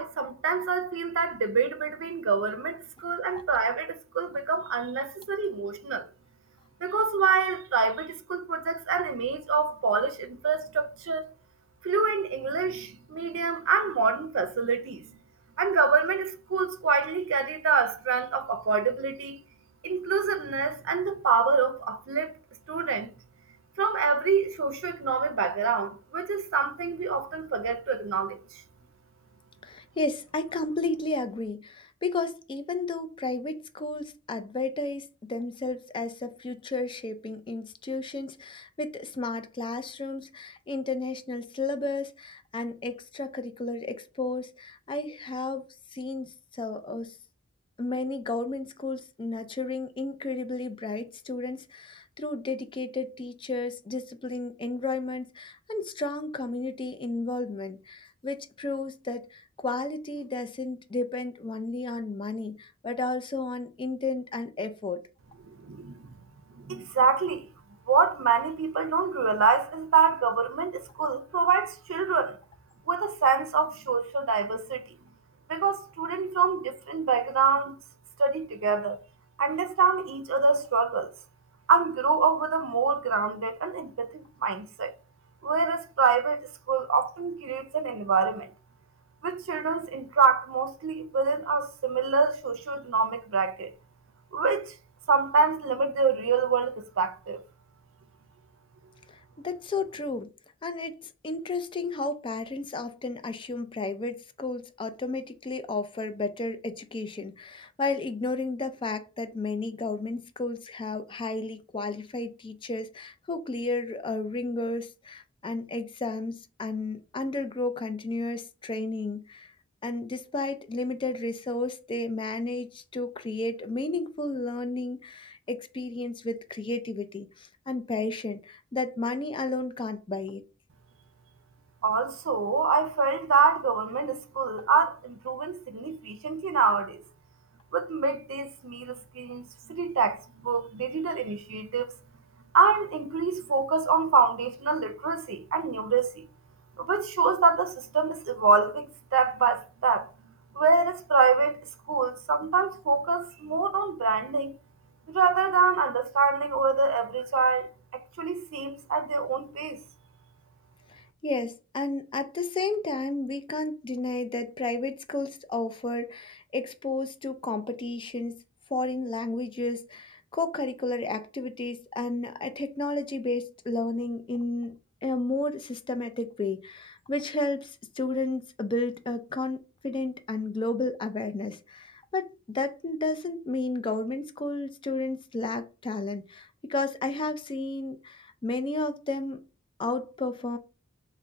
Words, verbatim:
Sometimes I feel that debate between government school and private school become unnecessary emotional. Because while private school projects an image of polished infrastructure, fluent English medium and modern facilities, and government schools quietly carry the strength of affordability, inclusiveness and the power of uplift students from every socio-economic background, which is something we often forget to acknowledge. Yes, I completely agree. Because even though private schools advertise themselves as a future shaping institutions with smart classrooms, international syllabus, and extracurricular exports, I have seen so, uh, many government schools nurturing incredibly bright students through dedicated teachers, disciplined environments, and strong community involvement, which proves that quality doesn't depend only on money but also on intent and effort. Exactly. What many people don't realize is that government school provides children with a sense of social diversity because students from different backgrounds study together, understand each other's struggles, and grow up with a more grounded and empathic mindset. Whereas private school often creates an environment which children interact mostly within a similar socio-economic bracket, which sometimes limit their real-world perspective. That's so true. And it's interesting how parents often assume private schools automatically offer better education, while ignoring the fact that many government schools have highly qualified teachers who clear uh, ringers and exams and undergo continuous training. And despite limited resource, they manage to create meaningful learning experience with creativity and passion that money alone can't buy. Also, I felt that government schools are improving significantly nowadays with midday meal schemes, free textbook, digital initiatives, and increased focus on foundational literacy and numeracy, which shows that the system is evolving step by step, whereas private schools sometimes focus more on branding rather than understanding whether every child actually seems at their own pace. Yes, and at the same time, we can't deny that private schools offer exposed to competitions, foreign languages, co-curricular activities, and a technology-based learning in a more systematic way, which helps students build a confident and global awareness. But that doesn't mean government school students lack talent, because I have seen many of them outperform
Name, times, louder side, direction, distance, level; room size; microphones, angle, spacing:
voice 1, 0.0-6.1 6.8-11.3 11.8-15.2 15.6-19.4 19.8-22.3 22.7-23.1 23.8-28.4 65.6-66.1 66.5-67.4 67.9-72.4 72.9-74.8 75.5-77.8 78.2-79.0 79.4-81.1 81.7-84.9 85.4-88.5 89.2-93.7 94.3-94.7 95.1-97.4 131.8-137.0 137.7-141.9 142.5-146.3 146.8-150.1 150.6-151.6 151.9-154.5 155.1-159.8, right 5 dB, 80° right, 0.5 m, -25 dB
voice 2, 29.6-45.6 45.9-47.1 47.8-65.0 99.4-100.3 100.6-100.9 101.2-119.5 119.8-127.3 127.7-130.4 160.9-168.4 168.7-177.7 178.0-189.4 189.8-190.6, left 3 dB, 25° left, 0.4 m, -32 dB
3.5 x 2.1 x 3.9 m
head